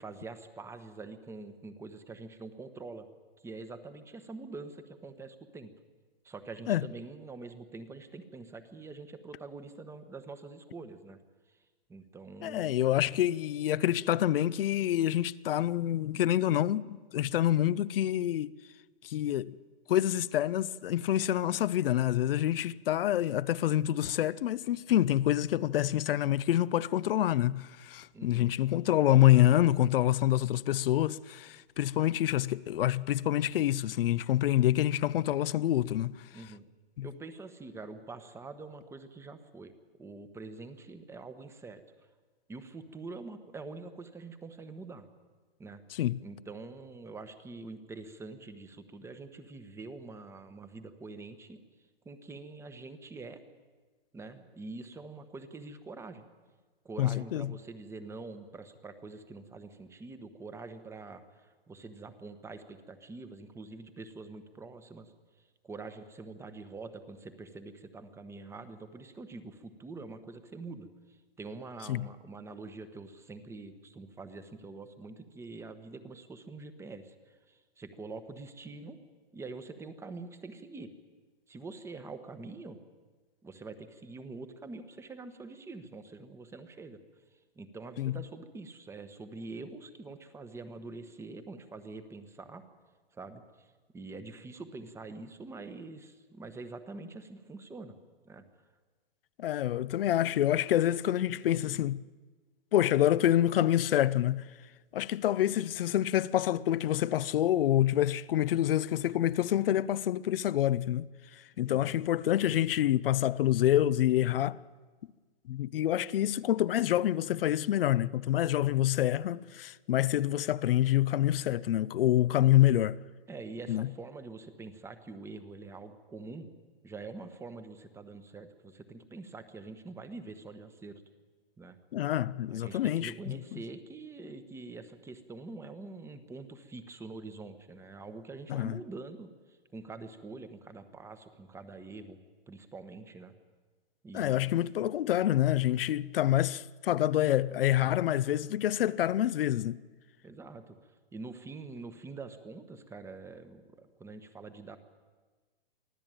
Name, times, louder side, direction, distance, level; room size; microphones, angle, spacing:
voice 1, 0.0-3.1 3.4-5.7 6.2-11.2 11.5-11.6 11.9-13.0 28.1-28.5 36.3-36.7 37.0-39.7 40.0-41.8 42.5-45.1 45.6-45.8 46.2-51.6 52.0-53.4 54.1-56.2 56.8-65.1 65.4-79.0 79.3-80.9 81.5-82.8 83.4-87.0 87.3-92.6 93.1-98.0 98.2-98.4 111.6-112.0 123.3-126.5 126.8-131.0 131.6-131.8 132.5-142.2 142.5-143.3 144.0-144.8 150.2-154.8, right 3 dB, 10° right, 1.2 m, -45 dB
voice 2, 12.4-18.5 19.0-19.6 19.9-36.3 37.0-37.1 45.9-46.2 57.0-57.5 71.9-72.1 88.0-88.2 99.4-102.0 102.7-104.4 104.9-111.1 111.3-114.6 115.5-123.0 123.7-123.9 131.9-133.6 138.5-138.8 144.1-149.8, left 12 dB, 65° left, 0.7 m, -27 dB
24.0 x 15.5 x 9.0 m
hypercardioid pair, 145°, 31 cm